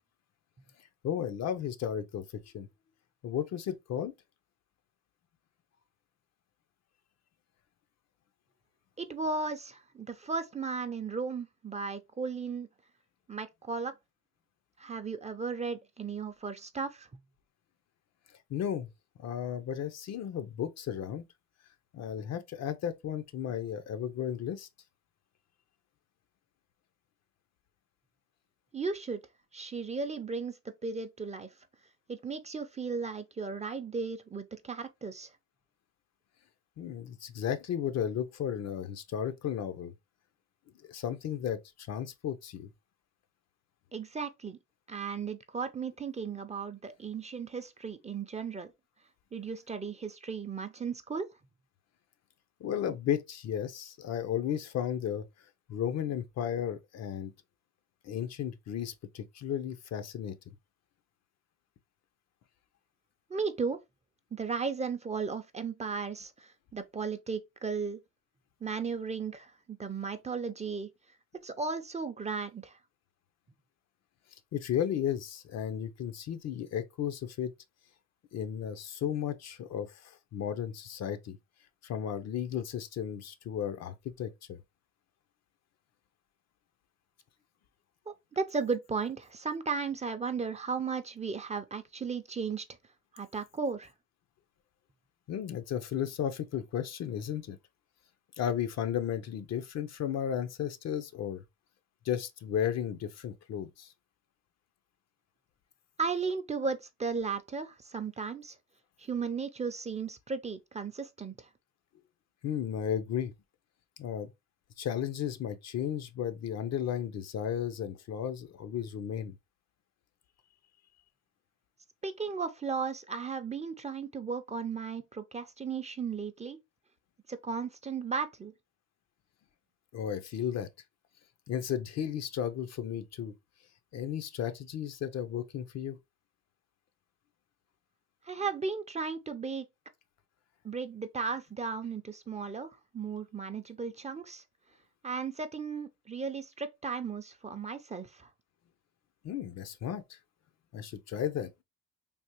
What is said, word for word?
Oh, I love historical fiction. What was it called? It was The First Man in Rome by Colin McCullough. Have you ever read any of her stuff? No, uh, but I've seen her books around. I'll have to add that one to my uh, ever growing list. You should. She really brings the period to life. It makes you feel like you're right there with the characters. Hmm, it's exactly what I look for in a historical novel, something that transports you. Exactly. And it got me thinking about the ancient history in general. Did you study history much in school? Well, a bit, yes. I always found the Roman Empire and ancient Greece particularly fascinating. Me too. The rise and fall of empires, the political maneuvering, the mythology. It's all so grand. It really is, and you can see the echoes of it in uh, so much of modern society, from our legal systems to our architecture. Oh, that's a good point. Sometimes I wonder how much we have actually changed at our core. Hmm, it's a philosophical question, isn't it? Are we fundamentally different from our ancestors or just wearing different clothes? I lean towards the latter sometimes. Human nature seems pretty consistent. Hmm, I agree. Uh, the challenges might change, but the underlying desires and flaws always remain. Speaking of laws, I have been trying to work on my procrastination lately. It's a constant battle. Oh, I feel that. It's a daily struggle for me too. Any strategies that are working for you? I have been trying to bake, break the task down into smaller, more manageable chunks and setting really strict timers for myself. Hmm, that's smart. I should try that.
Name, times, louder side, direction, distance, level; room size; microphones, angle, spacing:
voice 1, 1.0-2.3 2.5-2.7 3.2-4.1 18.5-18.9 19.2-21.2 21.9-24.7 36.8-39.9 40.9-41.6 41.9-42.7 52.6-55.2 55.7-57.3 58.0-60.4 74.5-77.5 78.3-81.4 81.8-84.6 95.3-97.6 98.4-101.4 102.0-103.9 112.4-113.3 114.0-114.3 114.8-119.4 129.9-130.7 131.5-133.3 133.9-136.0 149.2-150.2 150.7-151.5, left 9 dB, 60° left, 0.5 m, -34 dB
voice 2, 9.0-12.7 13.3-13.9 14.8-17.1 28.7-29.2 29.5-31.5 32.1-35.3 43.9-44.6 44.9-48.7 49.3-51.3 63.3-63.8 64.3-68.0 68.6-70.9 71.4-72.8 88.1-92.6 93.1-93.9 106.0-108.6 109.0-111.5 122.0-126.6 127.3-128.5 138.2-139.7 140.6-144.4 145.0-148.3, right 5 dB, 20° right, 0.5 m, -35 dB
3.4 x 2.4 x 2.8 m
cardioid pair, 90°, 30 cm